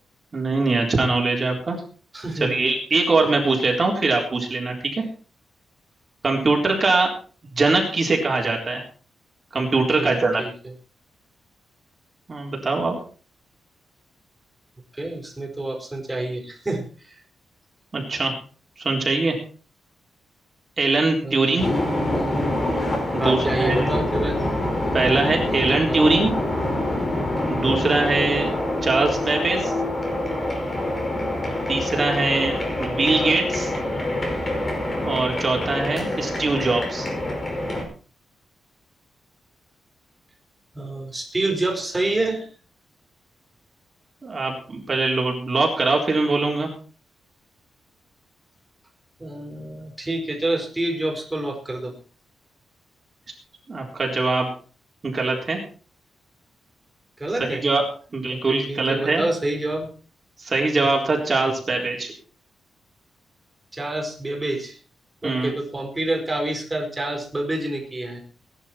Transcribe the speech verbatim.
नहीं नहीं, अच्छा नॉलेज है आपका। चलिए एक और मैं पूछ लेता हूँ, फिर आप पूछ लेना, ठीक है। कंप्यूटर का जनक किसे कहा जाता है? कंप्यूटर का ठीक जनक। है। हाँ, बताओ आप। ओके, उसमें तो ऑप्शन चाहिए। अच्छा, सुन चाहिए। Alan Turing. हाँ दूसरा चाहिए, है, बताओ पूरा। पहला है एलन ट्यूरिंग, दूसरा है चार्ल्स बेबेज, तीसरा है बिल गेट्स, और चौथा है स्टीव जॉब्स। स्टीव जॉब्स सही है। आप पहले लॉक कराओ, फिर मैं बोलूंगा। अ, ठीक है, चलो स्टीव जॉब्स को लॉक कर दो। आपका जवाब गलत है। गलत सही है? जवाब बिल्कुल ठीक है, गलत है। बताओ सही जवाब। सही जवाब था Charles Babbage. Charles Babbage. Okay, हम्म। तो कंप्यूटर का आविष्कार चार्ल्स बेबेज ने किया है।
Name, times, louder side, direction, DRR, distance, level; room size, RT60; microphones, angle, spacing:
voice 1, 0.3-1.8 2.4-5.0 6.2-7.1 7.5-8.8 9.5-10.4 12.3-12.9 17.9-18.3 18.8-19.4 20.8-21.7 23.1-23.9 24.9-26.3 27.5-28.5 28.8-29.7 31.7-33.7 35.0-37.1 44.2-46.7 53.7-54.5 55.0-55.6 57.4-57.8 58.1-59.2 60.4-62.1 65.2-65.5, right 3 dB, 30° right, 0 dB, 3.9 m, -22 dB
voice 2, 2.1-2.5 10.0-10.5 14.9-17.2 21.2-22.5 23.2-24.5 25.9-26.1 40.7-42.5 49.2-51.9 57.2-57.6 58.3-58.4 58.7-59.9 63.7-64.8 65.2-68.2, right 2 dB, 15° right, 1 dB, 4.9 m, -28 dB
sound 1, 21.6-37.8, left 1 dB, 30° left, 5.4 m, -25 dB
20.0 x 10.5 x 4.5 m, 0.39 s
wide cardioid pair, 155°, 0 cm